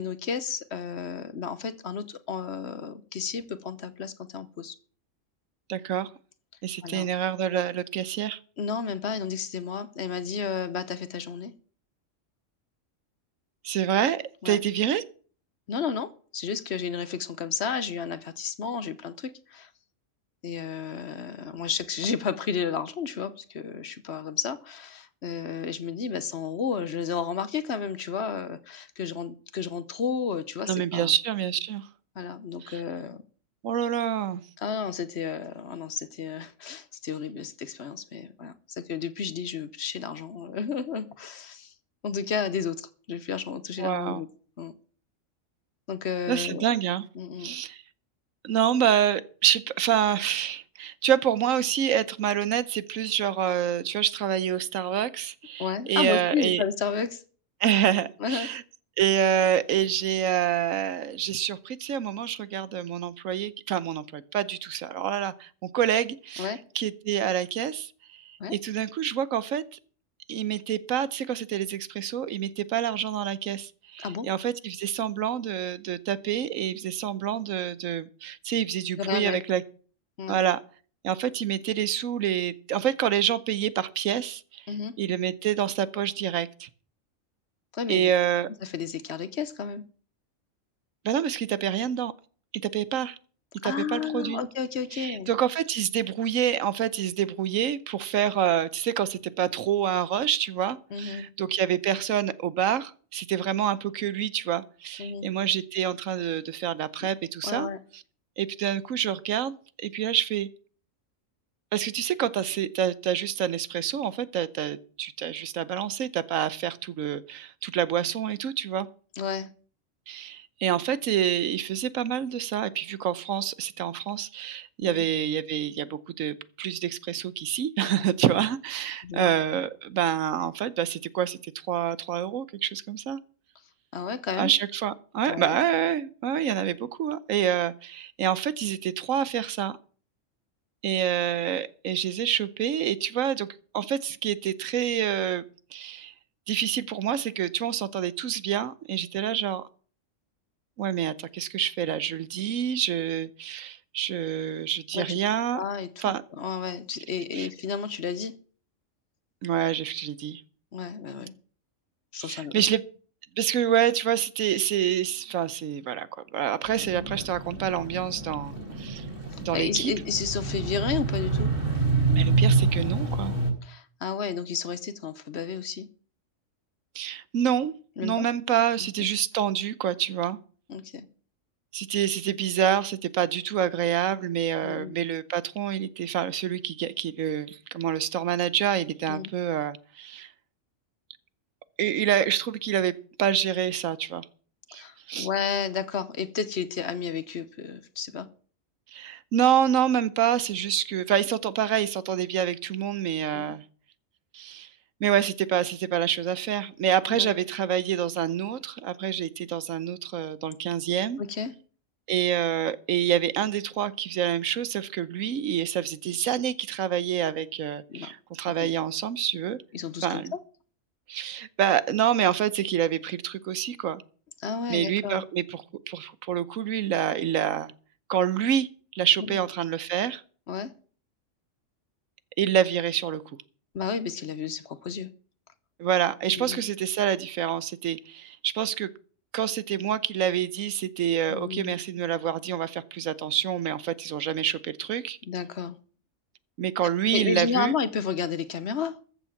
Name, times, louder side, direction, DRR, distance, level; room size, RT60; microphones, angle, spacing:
voice 1, 0.0-4.7 6.8-7.1 8.6-11.5 14.4-14.6 15.7-19.7 20.4-31.1 32.2-33.2 34.6-41.7 42.0-44.3 44.6-44.8 45.9-46.8 47.1-47.6 55.6-57.2 58.2-58.5 66.4-66.6 68.4-68.6 74.0-74.3 79.0-79.4 80.2-80.4 84.7-84.9 87.7-88.1 88.6-89.8 93.6-95.3 100.9-101.3 105.0-105.3 107.4-107.8 119.2-119.5 124.8-125.0 129.0-129.3 133.9-134.5 135.2-135.6 154.9-155.2 155.5-156.0 156.3-158.3 160.7-161.3 162.1-162.7 169.3-171.5 173.6-175.9 178.0-178.3 180.7-181.1 184.6-185.0 189.1-189.3 194.7-198.3 203.3-203.5 207.1-207.3 211.2-211.5 217.9-218.1 218.6-218.7 219.7-220.4 224.4-225.3 229.3-229.4 230.5-230.7 233.7-235.1 236.4-236.6 241.3-241.8 245.3-245.8 247.1-249.0, left 6 dB, 55° left, 13 dB, 1.1 m, -32 dB
voice 2, 5.7-6.1 6.6-8.4 13.6-15.0 30.7-31.9 32.6-32.8 33.6-34.4 43.8-44.2 46.3-47.1 47.4-47.8 48.4-56.6 57.6-58.6 59.0-69.6 70.3-79.6 80.3-80.6 81.0-84.7 85.0-86.7 87.9-88.5 91.0-92.1 92.6-93.2 93.6-94.4 94.9-108.0 108.4-110.5 111.7-118.9 120.1-133.2 134.4-139.8 140.8-143.5 143.7-145.4 145.7-146.1 146.5-149.6 150.8-155.6 156.0-156.2 157.3-157.5 159.4-160.4 162.2-162.8 163.4-169.1 169.4-169.9 172.1-173.3 176.9-177.7 178.0-180.4 181.7-190.3 191.8-194.2 194.7-195.3 198.9-203.6 204.3-204.7 205.0-211.2 212.1-219.6 220.0-220.3 221.1-224.0 224.7-225.6 225.9-227.7 228.1-230.2 232.4-233.2 235.8-238.9 239.3-245.2 246.6-247.7, right 10 dB, 90° right, 16 dB, 1.2 m, -27 dB
sound 1, 166.6-173.5, right 4 dB, 45° right, 4.0 m, -27 dB
14.0 x 7.1 x 7.2 m, 0.42 s
omnidirectional pair, 1.3 m